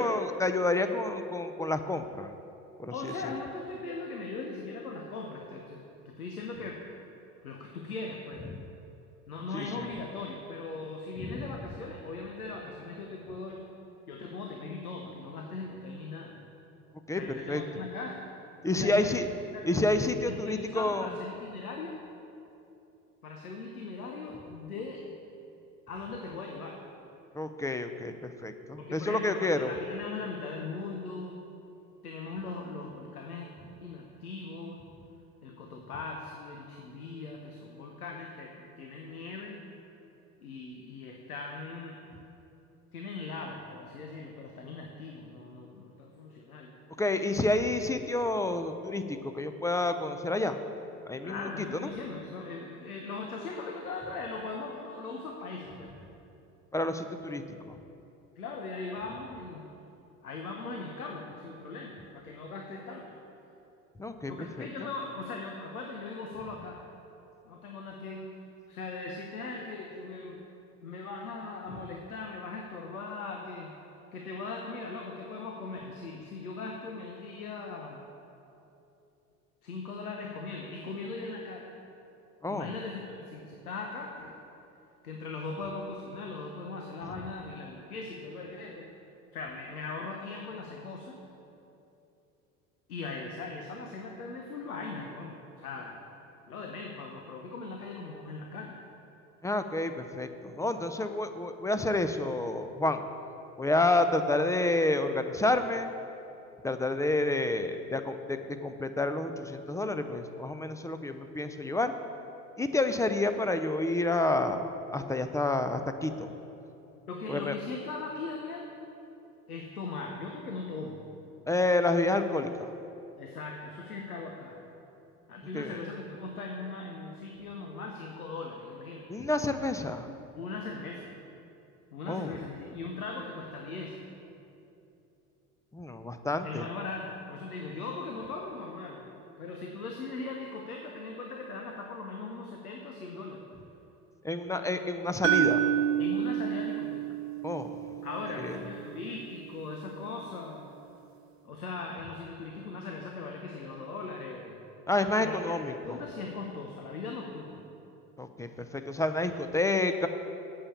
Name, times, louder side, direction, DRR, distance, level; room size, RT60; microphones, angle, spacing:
voice 1, 0.0-2.3 2.8-3.3 8.5-8.6 9.5-9.7 11.2-11.5 17.1-17.2 17.5-17.8 18.6-19.2 19.6-21.1 27.3-29.7 47.0-50.6 51.1-51.9 56.7-57.7 64.0-64.7 82.4-82.7 99.4-103.0 103.6-105.9 106.6-111.9 112.6-114.6 114.9-116.3 117.3-117.6 121.5-122.7 125.5-125.8 129.1-130.1 132.1-132.3 135.7-136.7 144.2-145.7 147.4-147.8 148.4-148.6 154.9-156.0 158.2-160.1, left 2 dB, 10° left, 8 dB, 0.4 m, -29 dB
voice 2, 2.9-6.8 7.4-8.5 9.3-13.6 14.1-16.4 17.1-18.3 18.7-19.2 19.5-19.6 20.3-22.0 23.2-25.0 25.9-26.8 28.8-31.4 32.0-33.5 33.8-34.8 35.4-39.6 40.4-42.0 42.9-46.7 51.2-55.9 58.4-59.7 60.2-63.2 64.3-66.8 67.4-68.3 68.7-70.4 70.8-73.7 74.1-78.0 79.6-81.7 82.5-84.3 85.0-88.9 89.3-91.2 92.9-96.0 96.5-98.8 117.1-118.7 119.5-121.0 123.2-124.6 125.3-129.1 130.3-131.1 131.9-134.0 136.4-139.0 139.4-143.4 146.0-147.1 148.0-150.6 151.4-154.6 155.2-157.6, left 3 dB, 90° left, 1 dB, 1.0 m, -39 dB
sound 1, 145.2-149.3, right 11 dB, 45° right, 0.6 m, -30 dB
8.7 x 6.9 x 7.1 m, 2.9 s
hypercardioid pair, 75°, 43 cm